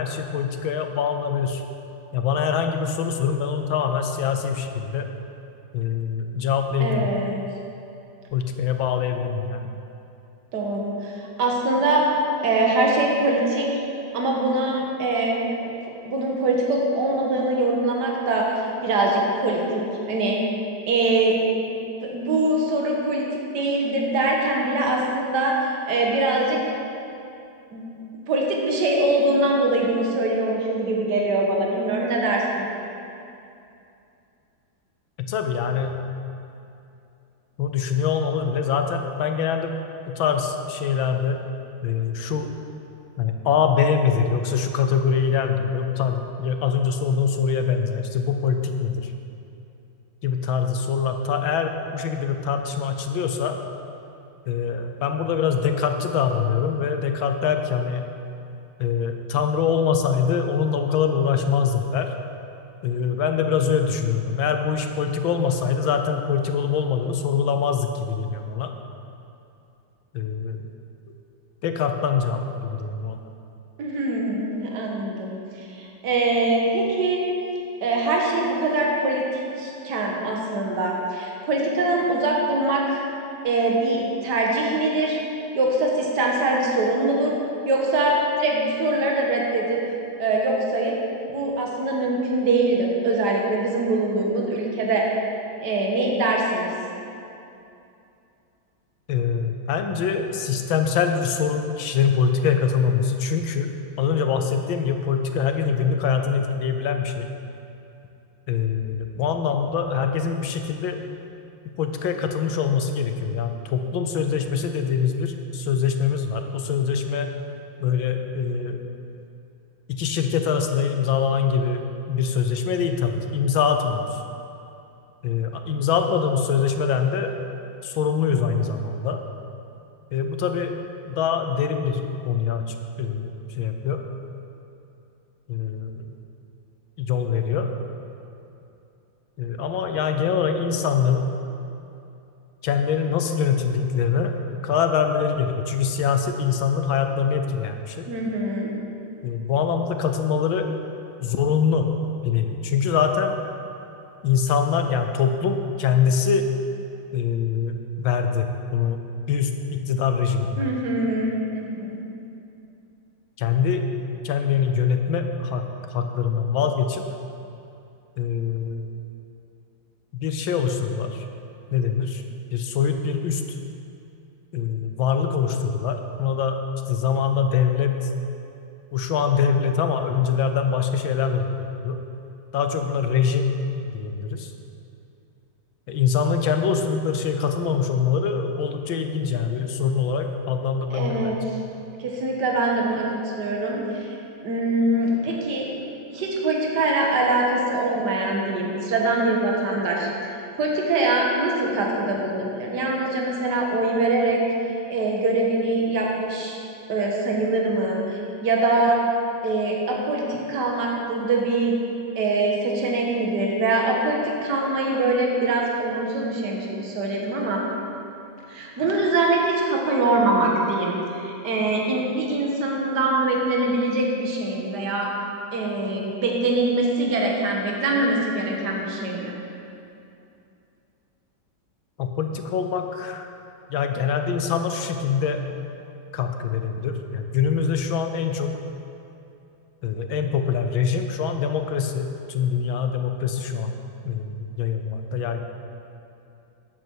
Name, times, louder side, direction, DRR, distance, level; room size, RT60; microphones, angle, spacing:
voice 1, 0.0-1.6 2.1-5.1 5.7-7.1 8.3-9.7 35.2-36.0 37.6-39.8 40.1-41.4 41.8-42.5 43.2-49.1 50.2-53.6 54.5-58.1 58.8-62.1 62.8-68.7 70.1-70.6 71.6-73.2 99.1-103.7 104.0-107.3 108.5-111.0 111.8-117.3 117.8-118.8 119.9-124.2 125.2-127.3 127.8-129.2 130.1-130.8 131.1-134.0 135.5-136.2 137.0-137.7 139.4-141.2 142.6-144.3 144.6-148.1 149.2-150.7 151.2-151.9 152.2-153.3 154.2-156.5 157.1-159.0 159.3-160.7 163.4-163.9 164.2-167.0 168.2-168.9 170.1-171.2 171.7-172.2 172.5-173.4 174.5-176.6 176.9-178.1 178.9-182.0 182.5-183.6 183.8-184.5 185.9-191.4 232.0-233.3 233.7-235.4 236.1-238.5 239.8-243.7 244.0-245.4, left 7 dB, 85° left, 6 dB, 1.5 m, -24 dB
voice 2, 6.8-7.4 10.5-12.1 12.4-13.7 14.1-15.7 16.0-20.4 20.9-21.4 21.7-23.3 23.5-26.6 27.7-27.8 28.3-32.7 73.8-77.2 77.8-83.1 83.4-85.2 85.5-87.4 87.7-89.8 90.2-90.9 91.3-95.0 95.6-96.7 148.1-148.7 160.6-162.1 190.9-191.4 192.0-194.2 194.4-195.7 196.1-200.1 200.6-204.4 204.9-206.6 206.9-209.0 209.4-211.8 212.2-217.6 218.5-225.1 225.5-229.3, right 2 dB, 60° right, -1 dB, 1.9 m, -23 dB
12.5 x 8.4 x 4.5 m, 2.7 s
omnidirectional pair, 2.1 m